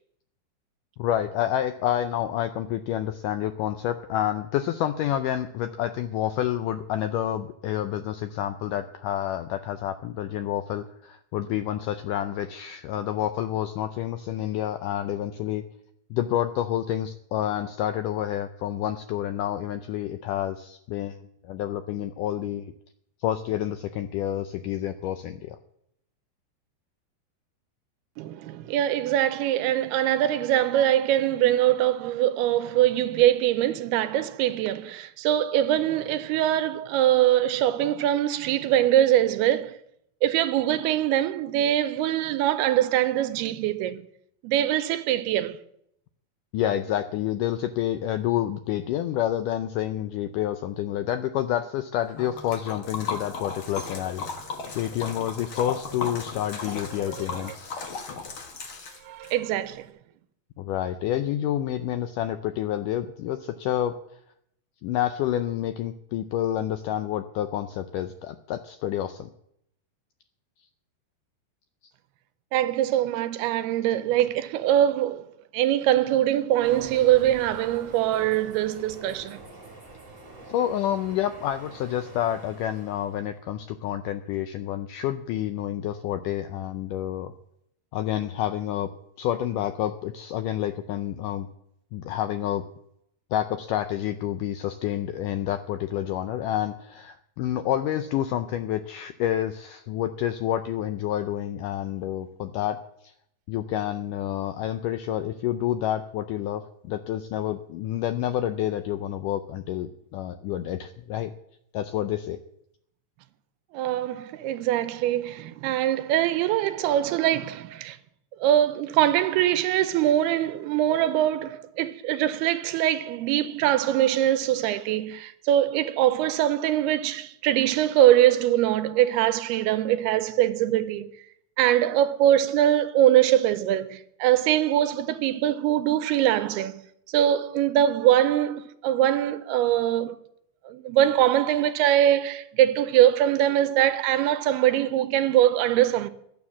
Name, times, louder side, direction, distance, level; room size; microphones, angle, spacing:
voice 1, 1.0-15.6 16.1-22.7 23.2-25.6 46.5-54.2 54.7-57.8 60.6-63.9 64.8-69.3 80.5-87.3 87.9-88.9 89.2-91.5 91.9-92.6 93.3-102.8 103.5-111.3 111.7-112.4, left 11 dB, 90° left, 1.8 m, -28 dB
voice 2, 28.2-39.8 40.2-44.0 44.4-45.6 57.1-57.5 59.1-59.9 72.5-75.2 75.5-79.4 113.7-118.0 118.4-131.1 131.6-140.2 140.7-146.1, right 12 dB, 85° right, 2.7 m, -22 dB
Liquid, 52.2-59.3, left 5 dB, 50° left, 1.7 m, -36 dB
Train, 76.6-83.3, right 2 dB, 20° right, 3.5 m, -46 dB
13.0 x 9.5 x 7.1 m
omnidirectional pair, 4.5 m